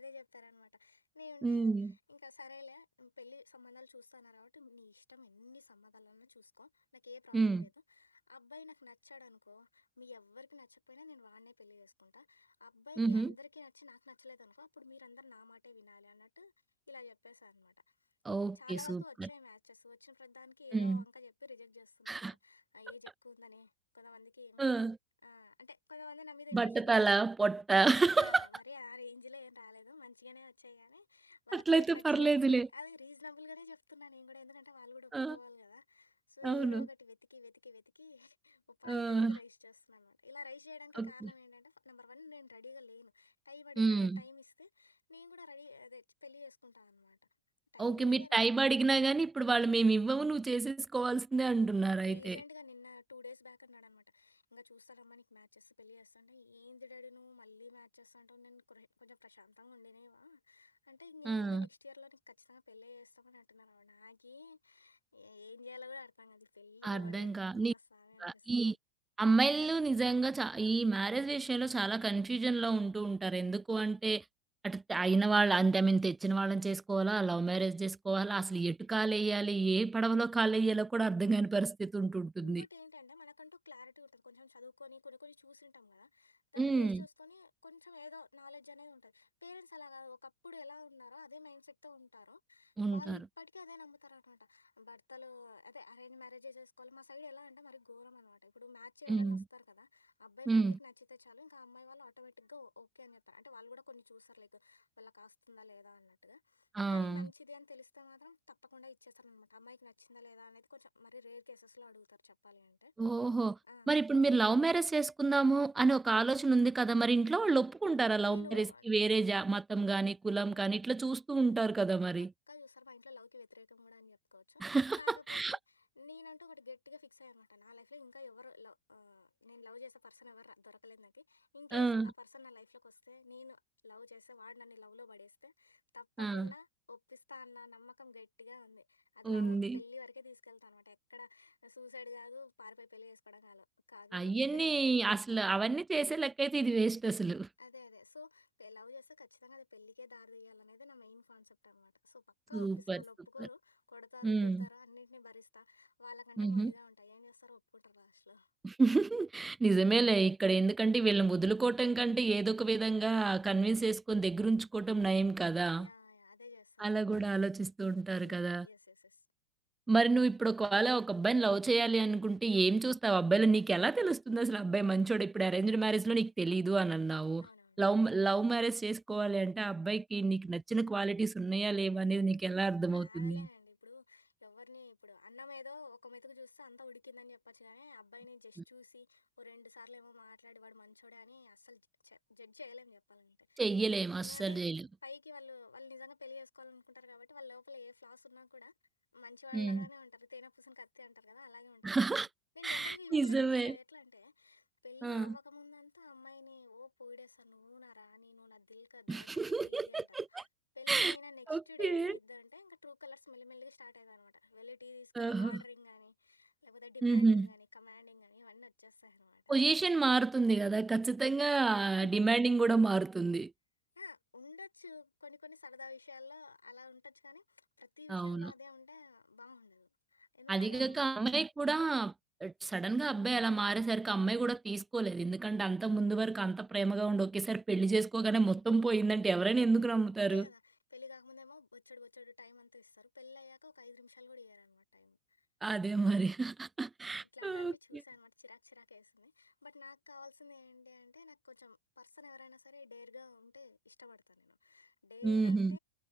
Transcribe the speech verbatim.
అదే చెప్తారనమాట. నేనుండి హ్మ్. ఇంకా సరేలే పెళ్లి సంబంధాలు చూస్తున్నారు కాబట్టి నీ ఇష్టం ఎన్ని సంబంధాలన్నా చూసుకో, నాకే ప్రాబ్లం హ్మ్. లేదు. అబ్బాయి నాకు నచ్చాడనుకో, మీ ఎవ్వరికి నచ్చకపోయినా నేను వాడినే పెళ్లి చేసుకుంటా. ఆ అబ్బాయి మీ హుహు. అందరికీ నచ్చి నాకు నచ్చలేదనుకో, అప్పుడు మీరందరూ నా మాటే వినాలి అన్నట్టు ఇలా చెప్పేసా అనమాట. ఓకే. చాలా వరకు సూపర్. వచ్చాయి మ్యాచెస్. వచ్చిన ప్రతి దానికి ఏదో హ్మ్. వంక చెప్పి రిజెక్ట్ చేస్తున్నారు. ఆహ్, ఏజ్ ఎక్కువుందని, కొంతమందికి ఆ! ఆహ్, అంటే కొంతమంది నా మీద బట్టతల, ఇన్‌సెక్యూరిటీస్. పొట్ట ఆ! మరి ఆ రేంజ్‌లో ఏం రాలేదు. మంచిగానే వచ్చాయి గానీ, అట్లయితే వాళ్ళకేంటంటే పర్లేదులే. అది రీజనబుల్‌గానే చెప్తున్నా నేను గూడా. ఎందుకంటే వాళ్ళు గూడా ఆ! ఒప్పుకోవాలి గదా! సో, ఏదో అవును. ఒకటి వెతికి, వెతికి, వెతికి ఓ ఆ! పాయింట్‌కి రైజ్ చేస్తున్నాననమాట. ఇలా రైజ్ చేయడానికి ఓకే. కారణం ఏంటంటే, నెంబర్ వన్ నేను రెడీగా లేను. టైం అడిగినప్పుడు హ్మ్. టైం ఇస్తే నేను కూడా రెడీ అదే పెళ్లి చేసుకుంటా అనమాట. Time okay. మీరు అడిగాను. టైమ్ అడిగినా గాని ఇప్పుడు వాళ్ళు మేమివ్వము నువ్వు చేసేసుకోవాల్సిందే అంటున్నారయితే. రీసెంట్‌గా నిన్న రెండు డేస్ బ్యాక్ అన్నాడనమాట. "ఇంగ చూస్తానమ్మా నీకు మ్యాచెస్ పెళ్లి చేస్తా" అంటే, "ఏంది డాడీ నువ్వు మళ్ళీ మ్యాచెస్ అంటావు? నేను కొరె కొంచెం ప్రశాంతంగా ఉండనివా?" అంటే, "ఇంగ ఆ! నెక్స్ట్ ఇయర్‌లో నీకు ఖచ్చితంగా పెళ్ళే చేస్తామని" అంటున్నారనమాట. నాకీ ఏం చేయాలో కూడా అర్థం కాదు. ఈ పెళ్లి అర్థం కా ని ఎవరికెందుకురా స్వామి ఈ అనిపిస్తది. అమ్మాయిలు నిజంగా చా ఈ మ్యారేజ్ విషయంలో చాలా కన్‌ఫ్యూజన్‌లో ఉంటూ ఉంటారు. ఎందుకు అంటే, అటు అయిన వాళ్ళు అంటే ఐ మీన్ తెచ్చిన వాళ్ళని చేసుకోవాలా? లవ్ మ్యారేజ్ చేసుకోవాలా? అసలు ఎటు కాలెయ్యాలి? ఏ పడవలో కాలెయ్యాలో కూడా అర్థం కాని పరిస్థితి ఉంటుంటుంది. ఇంకోటేంటంటే మనకంటూ క్లారిటీ ఉంటది. కొంచెం చదువుకొని కొన్ని కొన్ని చూసుంటాం గదా! దాన్ని హ్మ్. బేస్ చేసుకొని కొంచెం ఏదో నాలెడ్జ్ అనేది ఉంటది. పేరెంట్స్ అలా గాదు. ఒకప్పుడు ఎలా ఉన్నారో అదే మైండ్ సెట్‌తో ఉంటారు. వాళ్ళు ఉంటారు. ఇప్పటికి అదే నమ్ముతారనమాట. భర్తలు అదే అరేంజ్ మ్యారేజే చేసుకోవాలి. మా సైడ్ ఎలా అంటే మరి ఘోరం అనమాట. ఇప్పుడు మ్యాచ్ చేయడానికి హ్మ్. వస్తారు కదా! అబ్బాయికి హ్మ్. అమ్మాయికి నచ్చితే చాలు ఇంకా అమ్మాయి వాళ్ళు ఆటోమేటిక్‌గా ఓకే అని చెప్తారు. అంటే వాళ్ళు కూడా కొన్ని చూస్తారు లైక్ వాళ్ళకి ఆస్తుందా లేదా అన్నట్టుగా. ఆ! అమ్మాయికి మంచిది అని తెలిస్తే మాత్రం తప్పకుండా ఇచ్చేస్తారనమాట. అమ్మాయికి నచ్చిందా లేదా అనేది కొంచెం మరి రేర్ కేసెస్‌లో అడుగుతారు చెప్పాలి అంటే. ఓహో! ఆ! మరిప్పుడు మీరు లవ్ మ్యారేజ్ చేసుకుందాము అని ఒక ఆలోచన ఉంది కదా! మరి ఇంట్లో వాళ్ళు ఒప్పుకుంటారా లవ్ నో మ్యారేజ్‌కి వేరే జా మతం గాని, కులం కానీ ఇట్లా చూస్తూ ఉంటారు కదా మరి? పక్కా చూస్తారు. మా ఇంట్లో లవ్‌కి వ్యతిరేకం గూడా అని చెప్పుకోవచ్చు. కాకపోతే నేనంటూ ఒకటి గట్టిగా ఫిక్స్ అయ్యా అనమాట. నా లైఫ్‌లో ఇంకా ఎవరు లవ్ ఆహ్, నేను లవ్ చేసే పర్సన్ ఎవరు ర దొరకలేదు నాకి. ఆ! ఇన్‌కేస్ ఆ పర్సన్ నా లైఫ్‌లోకొస్తే, నేను లవ్ చేస్తే, వాడు నన్ను లవ్‌లో పడేస్తే ఆ! తప్పకుండా ఒప్పిస్తా అన్న నమ్మకం గట్టిగా ఉంది. అది లాస్ట్ ఉంది. పెళ్లి వరకే తీసుకెళ్తా అనమాట. ఎక్కడ సూసైడ్ గాదు, పారిపోయి పెళ్లి చేసుకోవడం కాదు కాదు అయన్నీ అసలు అవన్నీ చేసే లెక్కయితే ఇది వేస్ట్ అసలు. అదే. అదే. సో, పె లవ్ చేస్తే ఖచ్చితంగా అది పెళ్ళికే దారి తీయాలనేది నా మెయిన్ కాన్సెప్ట్ అనమాట. సో, పక్కా ఒప్పిస్తా. సూపర్. వాళ్ళు సూపర్. ఒప్పుకోరు. కొడతారు, హ్మ్. తిడతారు అన్నిటిని భరిస్తా. వాళ్ళకంటే హుహు. మొండిగా ఉంటా. ఏం చేస్తారో ఒప్పుకుంటారు లాస్ట్‌లో. నిజమేలే. ఇక్కడ ఎందుకంటే వీళ్ళని వదులుకోవటం కంటే ఏదో ఒక విధంగా కన్విన్స్ చేసుకొని దగ్గరుంచుకోవటం నయం కదా! యాహ్! యాహ్! అదే చేస్తా అలా అనమాట. గూడా ఆలోచిస్తూ ఉంటారు కదా! యెస్. యెస్. యెస్. మరి నువ్విప్పుడు ఒకవేళ ఒక అబ్బాయిని లవ్ చేయాలి అనుకుంటే ఏం చూస్తావు? అబ్బాయిలో నీకెలా తెలుస్తుందసలు అబ్బాయి మంచోడు? ఇప్పుడు అరేంజ్డ్ మ్యారేజ్‌లో నీకు తెలీదు అనన్నావు. అవునవును. లవ్ లవ్ మ్యారేజ్ చేసుకోవాలి అంటే ఆ అబ్బాయికి నీకు నచ్చిన క్వాలిటీస్ ఉన్నాయా? లేవా? అనేది నీకెలా అర్థమవుతుంది? చాలా అండి. ఇప్పుడు ఎవరిని ఇప్పుడు అన్నం ఏదో ఒక మెతుకు చూస్తే అంతా ఉడికిందని చెప్పొచ్చు గానీ, అబ్బాయిని జస్ట్ చూసి ఓ రెండు సార్లేమో మాట్లాడి వాడు మంచోడే అని అస్సలు జ జడ్జ్ చేయలేము చెప్పాలంటే. చెయ్యలేము. అస్సలు ఎందుకంటే జేయలేం. పైకి వాళ్ళు వాళ్ళు నిజంగా పెళ్లి చేసుకోవాలనుకుంటారు కాబట్టి వాళ్ళ లోపల ఏ ఫ్లాస్ ఉన్నా కూడా హ్మ్. మంచివాళ్ళలానే ఉంటారు. తేనె పూసిన కత్తి అంటారు కదా! అలాగే ఉంటారనమాట. నేను జనరల్‌గా యూజువల్‌గా నిజమే. చూసా. ఎట్లా అంటే ఆ! పెళ్లి అవ్వకముందంతా అమ్మాయిని ఓ పొగిడేస్తారు. "నువ్వు నా రాణి, నువ్వు నా దిల్ కా దర్జీ" అది ఇది అంటారు. పెళ్లి అయిన నెక్స్ట్ డే ఓకే. ఏమైద్దంటే ఇంక ట్రూ కలర్స్ మెల్లిమెల్లిగా స్టార్ట్ అయితాయనమాట. వెళ్లి టీ తీసుకొని ఓహో! ఆర్డరింగ్ గాని, లేకపోతే హుహు. డిమాండింగ్ గాని, కమాండింగ్ గాని ఇవన్నీ వచ్చేస్తాయనమాట. పొజిషన్ మారుతుంది గదా! ఖచ్చితంగా డిమాండింగ్ గూడా మారుతుంది. ఆ! ఉండొచ్చు. కొన్ని కొన్ని సరదా విషయాల్లో అలా ఉండొచ్చు కానీ, ప్రతి విషయంలో అవును. అదే ఉంటే బాగుండదు. అది ఎందుకంటే గాక అమ్మాయికి కూడా సడెన్‌గా అబ్బాయి అలా మారేసరికి అమ్మాయి గూడా తీసుకోలేదు. ఎందుకంటే అంత ముందు వరకు అంత ప్రేమగా ఉండి ఒకేసారి పెళ్లి చేసుకోగానే మొత్తం పోయిందంటే ఎవరైనా ఎందుకు అదే నమ్ముతారు? కదా! పెళ్లి కాకముందేమో బొచ్చెడు బొచ్చెడు టైం అంతా ఇస్తారు. పెళ్లయ్యాక ఒక ఐదు నిమిషాలు కూడా ఇయ్యరనమాట టైం. అదే మరి. ఇట్లాంటివన్నీ ఓకే. చూసా అనమాట. చిరాకు చిరాకేసింది. బట్ నాకు కావాల్సింది ఏంటి అంటే, నాకు కొంచెం పర్సన్ ఎవరైనా సరే డేర్‌గా ఉంటే ఇష్టపడతా నేను. డేర్ హుహు. అంటే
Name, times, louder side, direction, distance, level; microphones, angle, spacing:
voice 1, 0.0-1.7 2.1-7.7 8.0-16.5 16.9-17.7 18.3-24.7 25.2-27.0 28.2-47.2 47.7-48.4 52.0-68.8 82.4-112.9 113.7-114.0 118.2-118.9 120.5-120.7 122.2-124.6 124.9-144.9 147.6-158.5 163.5-163.6 165.8-167.3 168.1-169.2 177.4-177.8 182.9-193.6 194.2-194.6 195.0-198.7 199.1-202.0 202.5-210.5 210.7-219.6 222.0-222.1 224.0-231.4 240.2-245.2 247.3-255.8, left 4 dB, 80° left, 4.7 m, -52 dB
voice 2, 1.4-1.9 7.3-7.7 13.0-13.3 18.2-19.3 20.7-21.0 22.1-22.3 24.6-25.0 26.5-28.5 31.5-32.7 35.1-35.4 36.4-36.9 38.9-39.4 41.0-41.3 43.8-44.2 47.8-52.4 61.3-61.7 66.8-67.7 68.2-68.8 69.2-74.2 74.6-82.6 86.6-87.0 92.8-93.2 99.1-99.4 100.5-100.8 106.7-107.3 113.0-113.6 113.9-122.3 124.6-125.0 125.3-125.6 131.7-132.1 136.2-136.5 139.2-139.8 144.1-147.5 152.5-153.0 154.2-154.7 156.4-156.7 158.6-165.9 166.8-168.6 169.9-177.5 177.8-183.5 193.6-194.9 199.5-199.9 201.8-202.3 202.6-203.7 205.0-205.4 209.1-210.4 210.9-211.1 211.5-212.2 215.2-215.6 217.0-217.5 219.5-223.5 228.1-228.5 230.5-232.1 232.4-240.5 245.6-247.7 255.2-255.8, right 3 dB, 10° right, 0.6 m, -30 dB
figure-of-eight pair, 90°, 0 cm